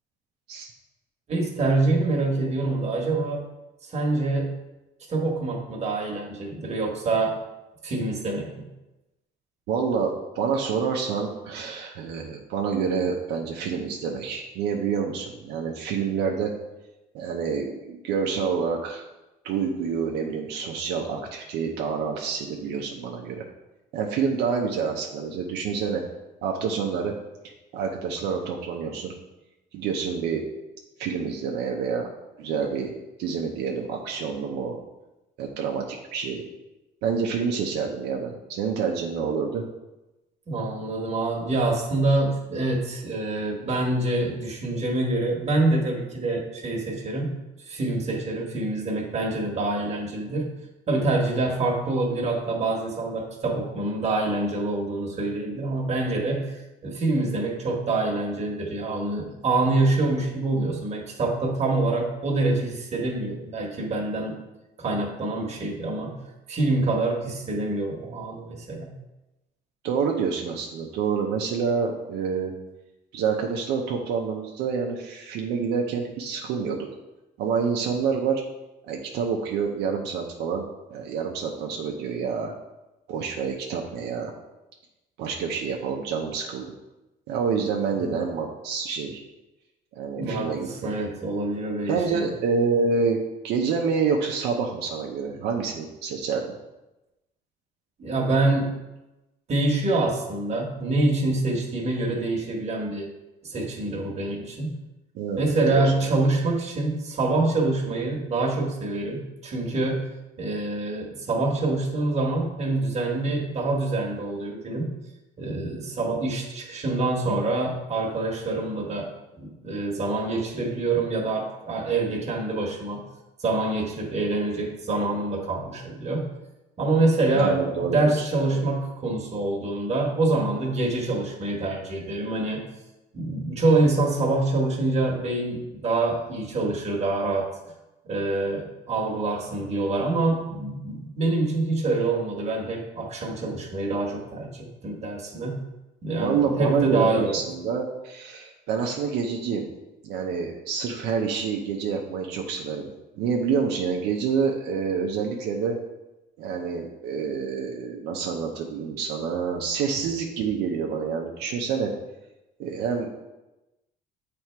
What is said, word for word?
Reis, tercihini merak ediyorum da acaba sence kitap okumak mı daha eğlencelidir yoksa film izlemek mi? Valla bana sorarsan e, bana göre bence film izlemek. Niye biliyor musun? Yani filmlerde yani görsel olarak duyguyu ne bileyim sosyal aktiviteyi daha rahat hissedebiliyorsun bana göre. Yani film daha güzel aslında. Mesela düşünsene hafta sonları arkadaşlarla toplanıyorsun. Gidiyorsun bir film izlemeye veya güzel bir dizi mi diyelim, aksiyonlu mu ya dramatik bir şey. Bence filmi seçerdim ya ben. Senin tercihin ne olurdu? Anladım abi. Ya aslında evet, e, bence düşünceme göre ben de tabii ki de şeyi seçerim. Film seçerim. Film izlemek bence de daha eğlencelidir. Tabii tercihler farklı olabilir. Hatta bazı insanlar kitap okumanın daha eğlenceli olduğunu söyleyebilir ama bence de e, film izlemek çok daha eğlencelidir ya. Anı, anı yaşıyormuş gibi oluyorsun. Ben kitapta tam olarak o derece hissedemiyorum. Belki benden kaynaklanan bir şeydir ama film kadar hissedemiyorum o anı mesela. Doğru diyorsun aslında. Doğru. Mesela e, biz arkadaşlar toplandığımızda yani filme giderken hiç sıkılmıyorduk. Ama insanlar var yani kitap okuyor yarım saat falan. Yani yarım saatten sonra diyor ya boş ver kitap ne ya. Başka bir şey yapalım canım sıkıldı. Ya o yüzden bence de en mantıklısı şey yani filme Haklısın, gitmek. evet, olabilir böyle Sence şeyler. e, gece mi yoksa sabah mı sana göre? Hangisini seçerdin? Ya ben değişiyor aslında. Ne için seçtiğime göre değişebilen bir seçimdir bu benim için. Hmm, Mesela diyorsun. çalışmak için sabah çalışmayı daha çok severim. Çünkü e, sabah çalıştığım zaman hem düzenli, daha düzenli oluyor günüm. E, sabah iş çıkışından sonra arkadaşlarımla da e, zaman geçirebiliyorum ya da artık evde kendi başıma zaman geçirip eğlenecek zamanım da kalmış oluyor. Ama mesela Aynen doğru ders diyorsun. çalışmak konusu olduğunda o zaman da gece çalışmayı tercih ederim. Hani çoğu insan sabah çalışınca beyin daha iyi çalışır, daha rahat e, algılarsın diyorlar ama benim için hiç öyle olmadı. Ben hep akşam çalışmayı daha çok tercih ettim dersimi. Yani Valla hep bana de göre daha de iyi oldu. aslında ben aslında gececiyim. Yani sırf her işi gece yapmayı çok severim. Niye biliyor musun? Yani gece de e, özellikle de yani e, nasıl anlatabilirim sana? Sessizlik gibi geliyor bana. Yani düşünsene e, hem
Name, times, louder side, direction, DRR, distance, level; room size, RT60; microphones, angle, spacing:
voice 1, 1.3-3.5 3.8-4.5 5.1-7.4 7.8-8.7 40.5-47.3 47.6-50.5 50.9-64.3 64.8-66.2 66.5-68.9 87.9-88.3 90.2-92.3 98.0-98.7 99.5-103.1 103.4-104.8 105.4-110.1 110.4-114.9 115.4-119.1 119.3-123.0 123.4-126.3 126.8-132.6 133.1-137.5 138.0-145.6 146.0-147.4, right 2 dB, 40° right, 0 dB, 1.5 m, -26 dB
voice 2, 9.7-16.5 17.1-19.0 19.4-23.4 23.9-26.0 26.4-27.1 27.7-29.1 29.7-30.4 31.0-32.1 32.4-32.9 33.2-34.8 35.4-36.4 37.0-39.6 69.8-72.5 73.1-76.9 77.4-78.4 78.9-80.7 80.9-82.5 83.1-84.3 85.2-86.7 87.3-89.2 90.0-90.9 91.9-96.4 105.1-106.3 127.3-128.1 128.5-128.7 146.2-149.7 150.0-152.9 153.2-155.8 156.4-161.9 162.6-163.2, right 6 dB, 85° right, 1 dB, 0.7 m, -27 dB
7.3 x 3.5 x 4.5 m, 1.0 s
cardioid pair, 110°, 17 cm